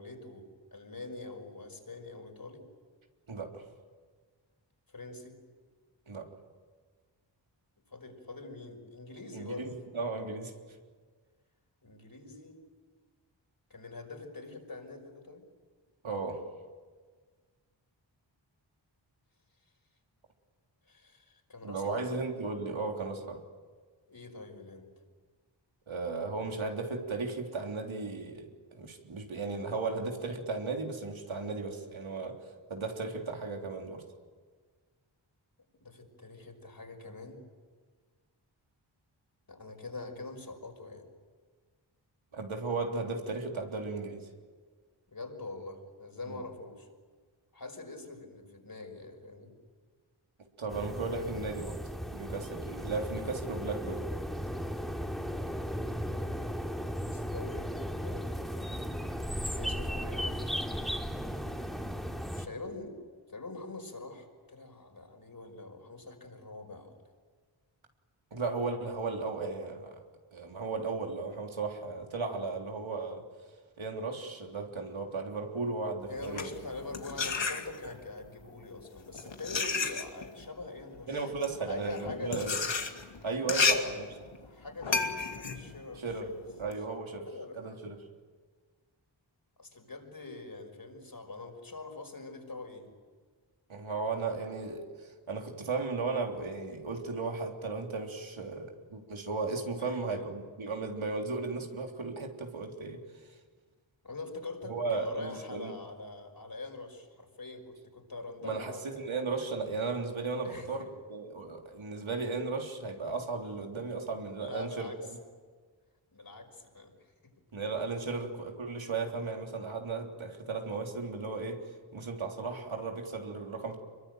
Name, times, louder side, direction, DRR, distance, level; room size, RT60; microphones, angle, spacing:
voice 1, 0.0-2.6 4.9-5.4 7.9-9.8 11.8-12.6 13.7-15.4 20.9-22.2 24.1-24.9 35.8-37.4 39.5-41.1 45.1-46.9 47.5-49.5 55.8-56.4 57.1-58.6 59.5-60.5 62.3-63.0 63.3-67.0 76.1-81.3 81.6-82.5 83.5-84.0 84.4-86.4 87.2-87.6 89.6-92.9 99.8-100.3 100.6-100.7 104.0-109.1 110.4-110.9 114.4-115.0 116.1-117.1, left 3 dB, 45° left, 4 dB, 5.6 m, -44 dB
voice 2, 3.3-3.6 6.1-6.3 9.3-10.5 16.0-16.4 21.6-23.4 25.9-32.4 32.7-34.0 42.3-44.3 46.3-46.4 50.6-51.8 52.1-54.1 68.3-70.0 70.3-73.2 73.8-76.5 81.1-82.6 83.2-83.8 86.0-86.3 86.6-87.3 87.5-88.0 93.7-103.0 104.7-105.7 108.4-114.9 117.5-121.6 121.9-123.8, right 4 dB, 80° right, 2 dB, 3.5 m, -35 dB
sound 1, 50.7-62.5, equal, ahead, 3.0 m, -36 dB
sound 2, 76.1-78.1 78.8-86.7, left 4 dB, 70° left, 2.5 m, -33 dB
25.5 x 22.5 x 9.1 m, 1.5 s
cardioid pair, 50°, 47 cm